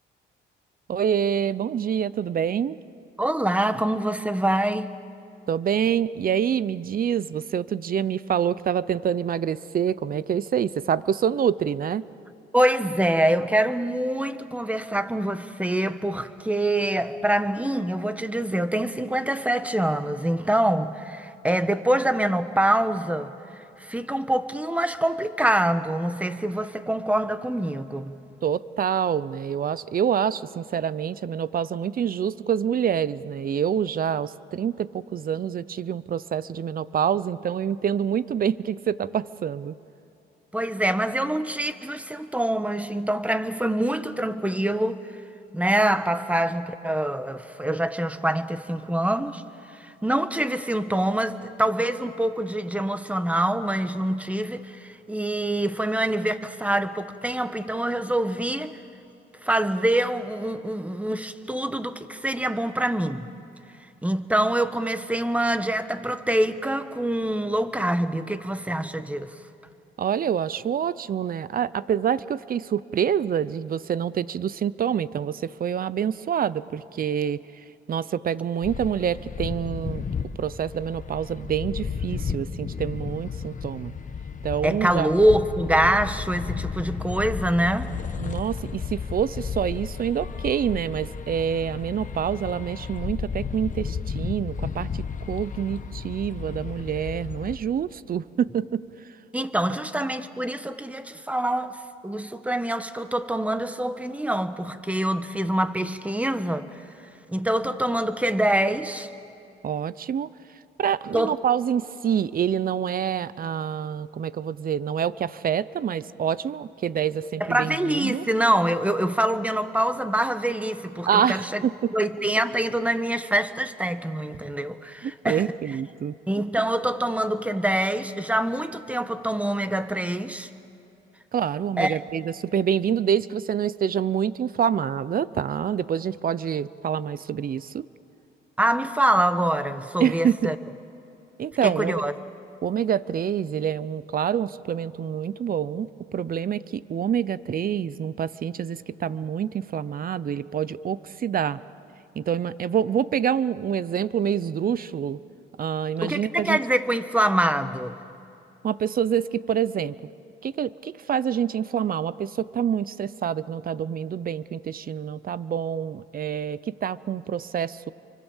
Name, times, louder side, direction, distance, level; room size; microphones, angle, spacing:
voice 1, 0.9-2.8 5.5-12.0 28.4-39.7 70.0-77.4 77.9-80.0 80.4-83.9 84.4-85.1 88.2-98.8 109.6-110.3 110.8-118.2 121.1-121.9 125.0-126.2 131.3-137.9 140.0-140.5 141.4-142.0 142.6-151.6 152.1-155.2 155.6-156.6 158.6-160.0 160.4-167.9, right 8 dB, 45° right, 0.7 m, -26 dB
voice 2, 3.2-4.9 12.5-28.2 40.5-45.0 45.5-49.4 49.7-58.8 59.4-63.3 64.0-69.3 84.6-87.9 99.3-106.8 107.3-109.1 111.1-111.3 117.4-121.6 121.9-125.4 126.3-130.5 131.8-132.0 138.6-140.6 141.6-142.1 156.0-157.9, right 1 dB, 5° right, 1.3 m, -25 dB
sound 1, 78.6-97.6, left 6 dB, 40° left, 1.3 m, -33 dB
29.5 x 24.5 x 7.3 m
cardioid pair, 90°, 20 cm